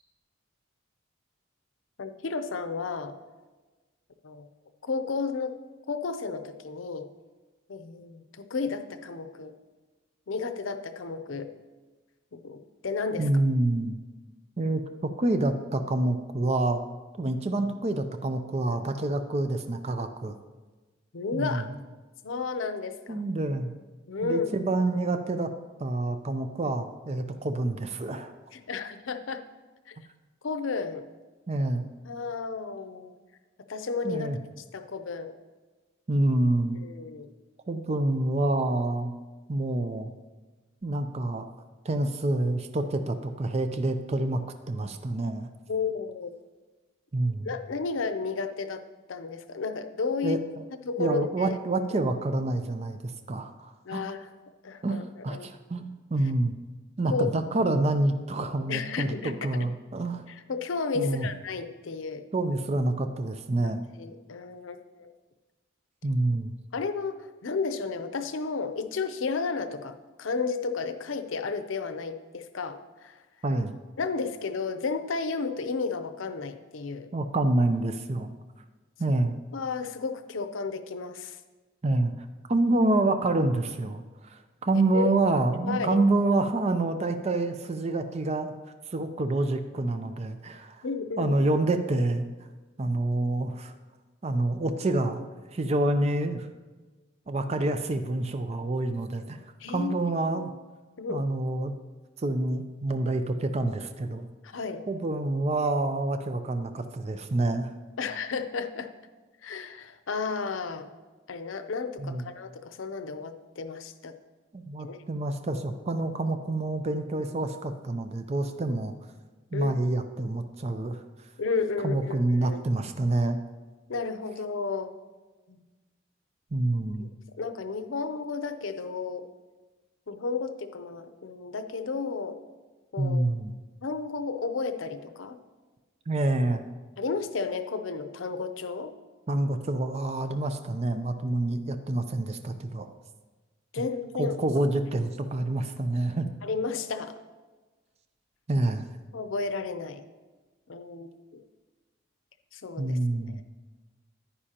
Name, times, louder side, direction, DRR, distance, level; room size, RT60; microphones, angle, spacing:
voice 1, 2.0-3.1 4.2-4.5 4.8-5.6 5.9-7.1 7.7-9.6 10.3-11.5 12.3-13.3 21.1-21.7 22.2-23.2 24.1-24.6 28.5-29.4 29.9-30.0 30.4-31.0 32.0-33.2 33.7-34.3 34.7-35.3 36.7-37.3 45.7-46.3 47.4-48.8 49.1-50.4 50.8-51.6 53.9-54.3 54.6-55.5 57.0-57.3 58.7-59.7 60.3-62.2 63.6-65.1 66.7-73.2 74.0-77.1 79.5-81.4 84.9-85.1 85.6-86.0 90.8-91.4 99.6-99.9 100.4-100.6 101.0-101.2 104.4-104.8 108.0-108.9 109.4-110.9 111.3-114.2 114.8-115.0 119.5-119.8 121.4-122.6 123.9-124.9 125.5-125.6 127.0-127.1 127.4-129.3 130.1-132.4 132.9-133.2 133.8-135.4 137.0-138.9 143.7-144.4 146.4-147.2 149.1-150.0 150.7-151.4 152.5-153.0 153.4-153.5, left 4 dB, 90° left, 9 dB, 0.6 m, -32 dB
voice 2, 13.2-14.0 14.6-16.8 17.2-20.4 21.3-21.6 23.1-23.7 24.2-25.5 25.8-28.3 31.5-31.8 34.0-34.4 36.1-36.8 37.7-39.1 39.5-40.1 40.8-41.5 41.8-45.5 47.1-47.5 50.2-50.6 51.0-54.0 54.8-55.0 55.2-56.5 57.0-60.2 60.9-61.3 62.3-63.8 66.0-66.5 73.4-73.8 77.1-78.3 79.0-79.4 81.8-82.1 82.5-88.5 88.9-90.8 91.2-92.3 92.8-93.7 94.2-96.5 97.3-99.4 99.7-100.5 101.1-101.7 102.2-104.3 104.9-107.7 112.0-112.2 114.5-118.9 119.5-121.0 121.8-123.4 126.5-127.1 133.0-133.5 136.1-136.6 139.3-142.9 144.2-146.3 148.5-148.8 152.8-153.4, right 2 dB, 35° right, 8 dB, 0.5 m, -27 dB
10.0 x 9.7 x 2.9 m, 1.3 s
head